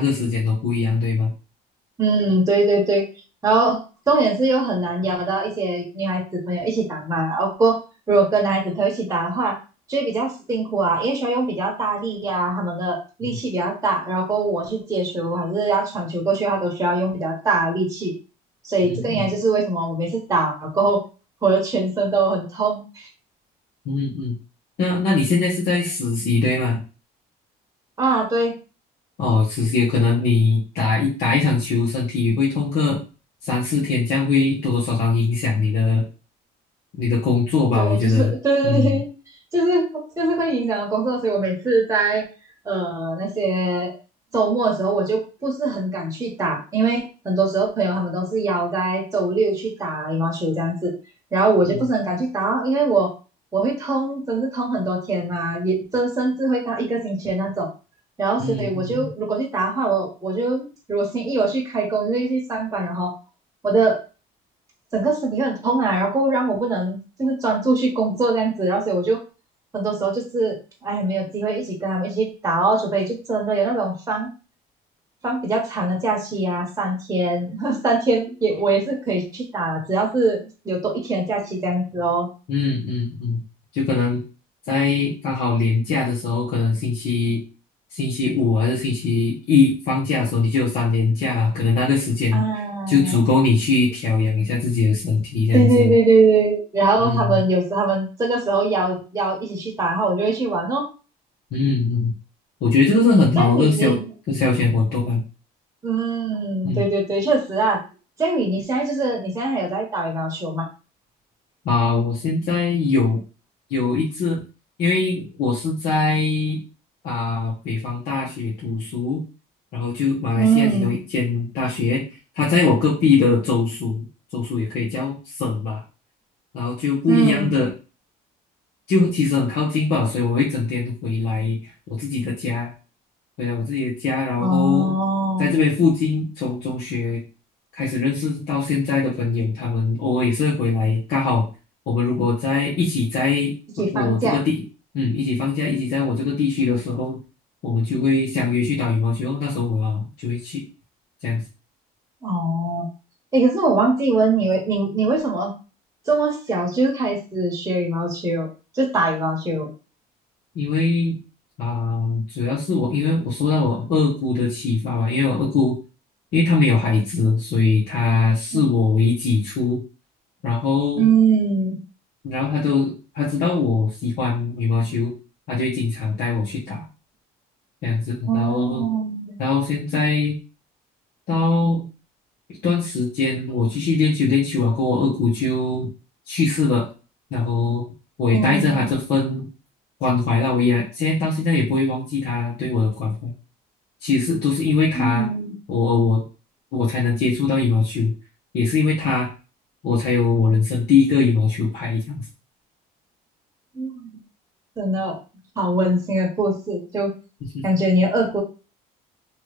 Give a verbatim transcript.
的时间都不一样，对吗？嗯，对对对，然后重点是又很难邀到一些女孩子朋友一起打嘛，然后过如果跟男孩子朋友一起打的话，就会比较辛苦啊，因为需要用比较大力呀、他们的力气比较大，然后过我去接球还是要传球过去的话，都需要用比较大的力气，所以这个应该嗯就是为什么我每次打了过后，我的全身都很痛。嗯嗯，那那你现在是在实习对吗？啊，对。哦，实习可能你打一打一场球，身体会痛个三四天，这样会多多少少影响你的你的工作吧？我对，就是觉得，对对嗯对，就是就是会影响工作，所以我每次在呃那些周末的时候，我就不是很敢去打，因为很多时候朋友他们都是邀在周六去打羽毛球这样子，然后我就不是嗯很敢去打，因为我我会痛，真是痛很多天嘛，也真甚至会到一个星期的那种。然后所以我就嗯如果去打的话，我我就如果星期一我去开工，就会去上班，然后我的整个身体很痛啊，然后让我不能就是专注去工作这样子，然后所以我就很多时候就是哎没有机会一起跟他们一起打哦，除非就真的有那种放放比较长的假期啊，三天三天也我也是可以去打的，只要是有多一天的假期这样子哦。嗯嗯嗯，就可能在刚好年假的时候，可能星期星期五还是星期一放假的时候，你就有三连假，可能那个时间就足啊，够你去调养一下自己的身体，这样子。对对对对对，然后他们嗯有时他们这个时候要要一起去打，然后我就会去玩哦。嗯嗯，我觉得这个是很好的消这样你你的消遣活动啊。嗯，对嗯。对对，确实啊。这样你你现在就是你现在还有在打羽毛球吗？啊，我现在有有一次，因为我是在啊北方大学读书，然后就马来西亚其中一嗯间大学，它在我隔壁的州属，州属也可以叫省吧，然后就不一样嗯的，就其实很靠近吧，所以我会整天回来我自己的家，回来我自己的家，然后在这哦边附近从中学开始认识到现在的朋友，他们偶尔也是会回来，刚好我们如果在一起在一起放我这个假。地，嗯，一起放假，一起在我这个地区的时候，我们就会相约去打羽毛球，那时候我啊就会去这样子。哦，诶，可是我忘记问你，你你为什么这么小就开始学羽毛球，就打羽毛球？因为啊、主要是我因为我受到我二姑的启发嘛，因为我二姑因为她没有孩子，所以她视我为己出，然后嗯然后她都她知道我喜欢羽毛球，她就会经常带我去打这样子，然后哦然后现在到一段时间我继续练球练球啊，过后我二姑就去世了，然后我也带着她这嗯份关怀了，我也现在到现在也不会忘记她对我的关怀。其实都是因为她，嗯我我我才能接触到羽毛球，也是因为她，我才有我人生第一个羽毛球拍这样子。嗯，真的好温馨的故事，就感觉你的二姑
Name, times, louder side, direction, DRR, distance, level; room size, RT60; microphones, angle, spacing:
voice 1, 0.0-1.3 13.2-13.4 18.8-19.3 23.8-24.3 24.8-26.8 29.2-33.0 33.4-36.0 37.0-38.3 38.6-38.9 51.7-51.9 58.4-59.1 82.5-83.4 83.7-84.2 84.7-87.4 87.9-92.4 92.9-95.9 97.0-97.4 101.5-102.1 102.6-104.0 104.3-105.2 106.6-106.8 111.6-113.2 113.7-114.4 114.8-116.6 117.0-119.2 119.7-122.0 122.4-124.0 124.3-125.8 126.5-127.7 128.9-131.6 131.9-132.7 133.4-134.9 135.4-137.2 137.8-141.5 141.9-144.6 144.9-147.2 147.6-150.6 151.2-151.4 160.5-161.2 161.6-165.7 166.3-169.8 170.4-171.1 172.2-175.1 175.5-176.8 177.8-178.9 179.4-180.4 181.3-181.9 182.6-185.9 186.3-186.9 187.3-187.8 188.2-189.5 190.0-193.3 194.0-195.3 195.7-196.2 196.7-198.1 198.5-199.3 199.8-202.2 207.5-207.6, left 4 dB, 70° left, -5 dB, 1.0 m, -21 dB
voice 2, 2.0-3.1 3.4-7.8 8.1-9.6 9.9-18.1 18.6-21.0 21.4-23.1 28.0-28.5 37.7-39.1 39.5-42.3 42.6-44.0 44.3-50.9 51.3-53.1 53.5-57.7 58.2-63.1 63.6-64.0 64.9-69.2 69.7-70.5 70.8-74.3 75.2-82.3 92.3-93.3 95.5-100.8 103.4-104.0 105.8-107.8 108.2-110.7 120.4-121.0 127.1-127.5 134.4-135.5 143.8-144.4 152.2-152.9 153.3-155.5 156.1-158.5 158.7-159.7 168.5-168.7 171.0-171.8 178.3-179.4 188.3-188.9 194.9-195.5 203.7-204.1 204.8-205.2 205.6-207.1 207.6-208.4, right 2 dB, 20° right, -1 dB, 1.0 m, -22 dB
2.9 x 2.5 x 3.1 m, 0.33 s
cardioid pair, 110°, 17 cm